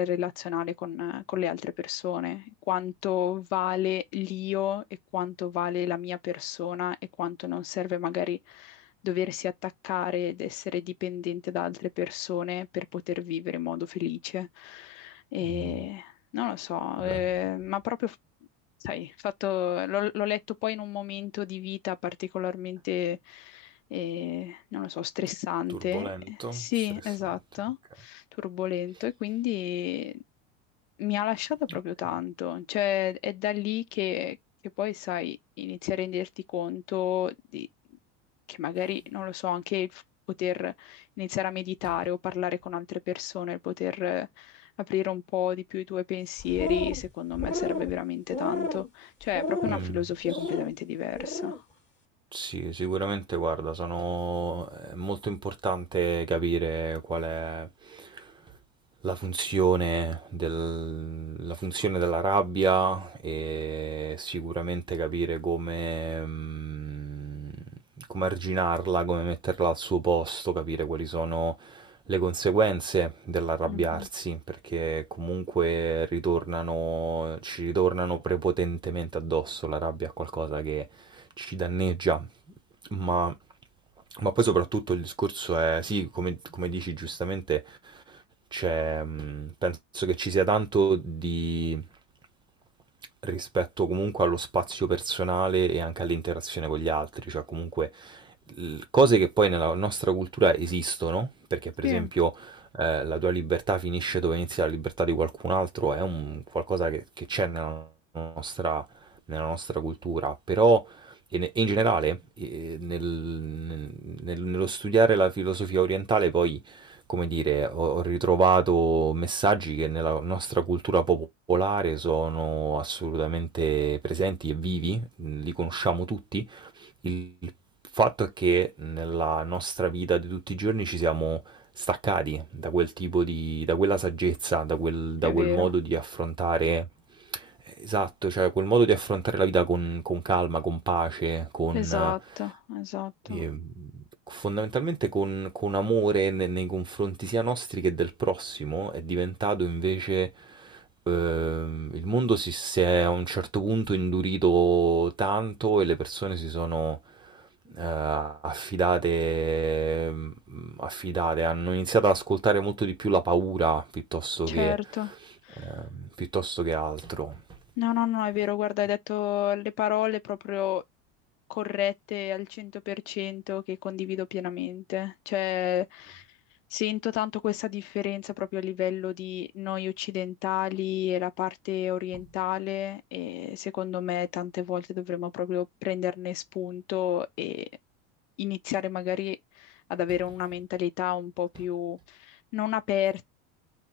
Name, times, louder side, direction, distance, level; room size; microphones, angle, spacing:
voice 1, 0.0-4.8 5.1-18.2 18.8-30.2 31.0-34.4 34.8-37.7 38.5-40.0 40.4-51.6 73.6-74.1 101.8-102.1 135.2-135.7 141.7-143.4 164.5-165.1 165.4-165.7 167.8-170.8 171.5-176.2 176.7-187.7 188.4-193.3, left 12 dB, 75° left, 0.7 m, -31 dB
voice 2, 15.4-15.8 17.0-17.2 25.7-26.7 49.7-50.0 52.3-58.4 59.0-67.5 68.0-82.3 82.9-83.4 84.1-88.2 88.5-91.9 93.2-127.5 127.9-136.9 137.1-142.1 143.3-164.8 165.0-165.1 165.6-167.4, right 4 dB, 15° right, 0.6 m, -27 dB
sound 1, 46.4-47.1 47.3-47.9 48.3-48.9 49.3-49.8 50.2-50.7 51.1-51.6, left 3 dB, 20° left, 1.5 m, -31 dB
4.3 x 2.1 x 3.8 m
supercardioid pair, 140°, 36 cm